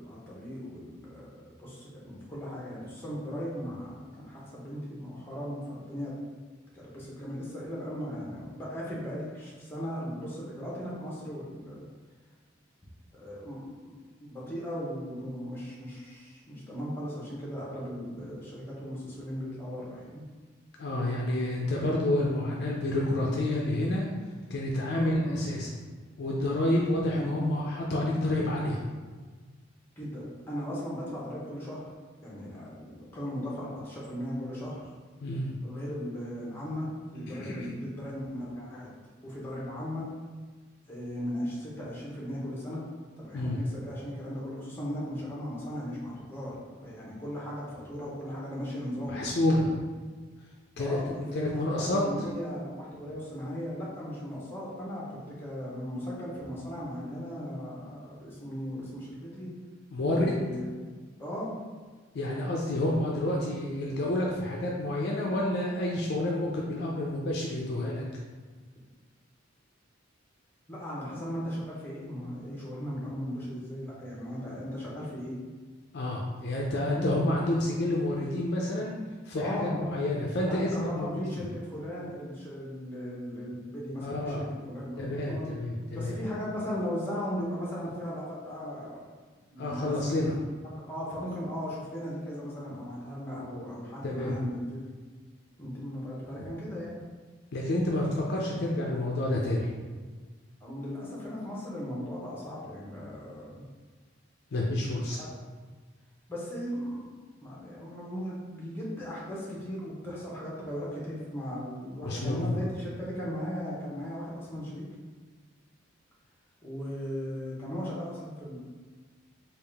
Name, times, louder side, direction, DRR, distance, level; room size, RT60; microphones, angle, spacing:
voice 1, 0.0-6.2 6.7-11.9 13.1-13.9 14.2-20.2 24.9-25.5 27.2-27.3 30.0-31.9 32.2-34.9 35.6-38.9 39.2-40.1 40.9-42.8 43.2-49.2 50.8-59.5 60.0-60.7 61.2-61.6 70.7-75.4 76.9-77.1 79.4-80.0 80.4-85.5 85.9-89.1 89.5-90.3 90.6-94.8 95.6-97.0 100.6-103.6 105.0-105.3 106.3-107.0 107.4-114.8 116.6-118.6, equal, 10° left, -6 dB, 0.9 m, -37 dB
voice 2, 20.8-24.1 24.5-25.7 26.2-28.8 35.2-35.5 37.3-37.7 43.3-43.6 49.1-49.8 50.8-51.0 51.3-52.0 59.9-60.4 62.1-68.0 75.9-79.0 79.3-81.5 84.0-84.4 85.0-86.2 89.6-90.3 94.0-94.3 96.4-96.5 97.5-99.7 104.5-105.2 112.0-112.6, left 1 dB, 55° left, -2 dB, 0.4 m, -29 dB
3.5 x 2.4 x 3.4 m, 1.4 s
head